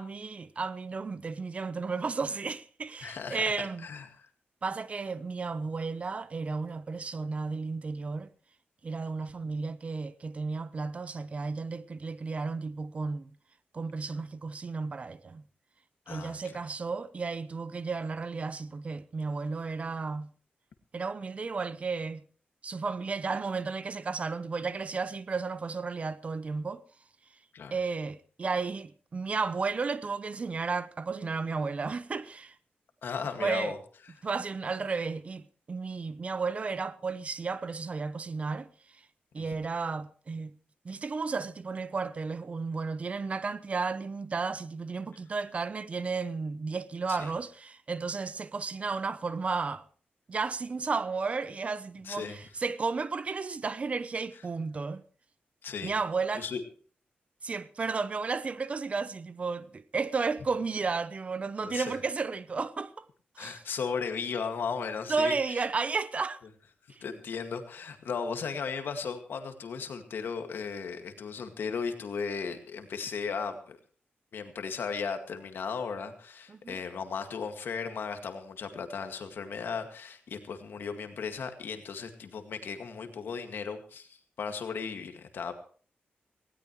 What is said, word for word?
A mí, a mí no, definitivamente no me pasó así. Em, Pasa que mi abuela era una persona del interior, era de una familia que, que tenía plata, o sea que a ella le, cri- le criaron tipo con, con personas que cocinan para ella. Ella Ah, se claro. casó y ahí tuvo que llegar la realidad así, porque mi abuelo era, era humilde igual que su familia ya al momento en el que se casaron, tipo ella creció así, pero esa no fue su realidad todo el tiempo. Claro. Eh, y ahí mi abuelo le tuvo que enseñar a, a cocinar a mi abuela. Ah, mira Fue, vos. fue así un- al revés. Y mi, mi abuelo era policía, por eso sabía cocinar. Y Ujú. era, eh, ¿viste cómo se hace tipo en el cuartel? Es un, bueno, tienen una cantidad limitada, así tipo, tienen poquito de carne, tienen diez kilos de Sí, arroz. Entonces se cocina de una forma ya sin sabor y es así tipo, sí, se come porque necesitas energía y punto. Mi sí. Yo abuela soy... siempre, perdón, mi abuela siempre cocinó así, tipo, esto es comida, tipo, no, no tiene Sí. por qué ser rico. Sobreviva, más o menos, sí. Sobrevivan, ahí está. Te entiendo. No, vos sabés que a mí me pasó cuando estuve soltero, eh, estuve soltero y estuve, empecé a, mi empresa había terminado, ¿verdad? Ujú. Eh, mamá estuvo enferma, gastamos mucha plata en su enfermedad y después murió mi empresa y entonces tipo me quedé con muy poco dinero para sobrevivir. Estaba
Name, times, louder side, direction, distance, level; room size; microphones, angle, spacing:
voice 1, 0.0-3.9 4.6-8.3 8.8-13.3 13.7-15.4 16.1-20.3 20.9-22.2 22.6-26.8 27.7-32.6 33.4-33.7 34.2-38.7 39.3-40.6 40.8-49.8 50.3-55.0 55.8-56.5 57.4-63.1 63.4-63.6 65.1-66.4 66.9-67.0 76.5-76.8, right 4 dB, 35° right, 0.8 m, -33 dB
voice 2, 3.0-3.4 3.8-4.1 16.1-16.4 27.5-27.7 33.0-33.8 34.2-34.3 39.4-39.5 47.1-47.3 52.0-52.4 55.6-55.9 56.4-56.6 61.6-62.0 63.4-65.6 67.0-73.8 74.3-85.5, left 5 dB, 75° left, 2.0 m, -36 dB
19.0 x 17.0 x 3.2 m
wide cardioid pair, 155°, 4 cm